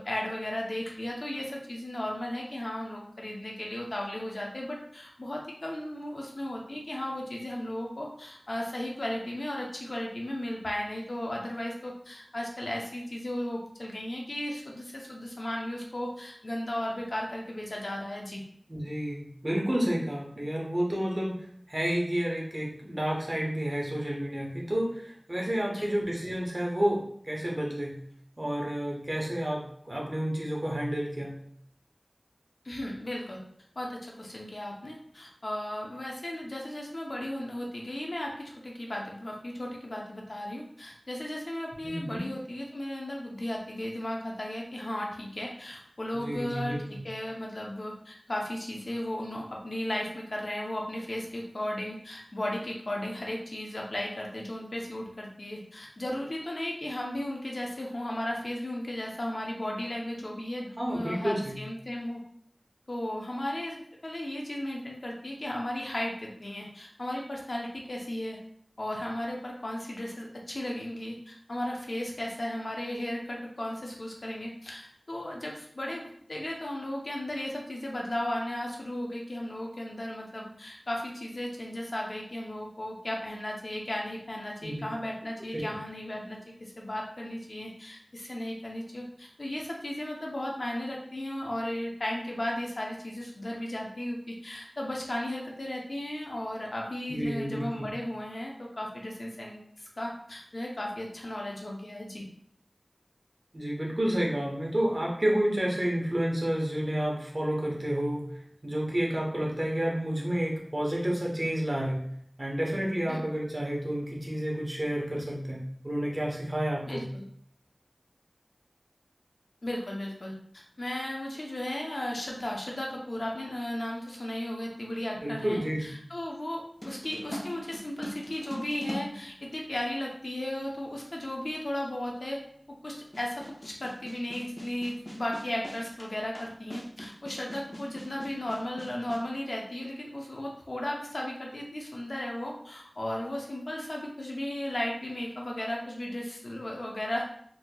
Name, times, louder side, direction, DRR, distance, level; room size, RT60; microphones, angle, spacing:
voice 1, 0.0-18.4 25.7-25.9 32.6-33.4 33.8-62.2 62.9-63.8 64.0-68.4 68.8-102.2 113.1-113.2 116.9-117.2 119.6-132.4 132.8-147.3, left 1 dB, 80° left, -1 dB, 0.7 m, -35 dB
voice 2, 18.7-28.0 28.4-31.4 41.8-42.2 46.1-47.1 60.8-61.6 84.6-84.9 85.5-85.7 97.1-97.9 103.5-108.3 108.6-112.0 112.4-117.1 125.2-125.9, equal, 55° right, -2 dB, 1.0 m, -30 dB
sound 1, 126.8-130.0 130.9-131.0 133.1-139.3, equal, 30° left, 0.6 m, -42 dB
4.0 x 2.9 x 2.3 m, 0.66 s
wide cardioid pair, 40°, 0 cm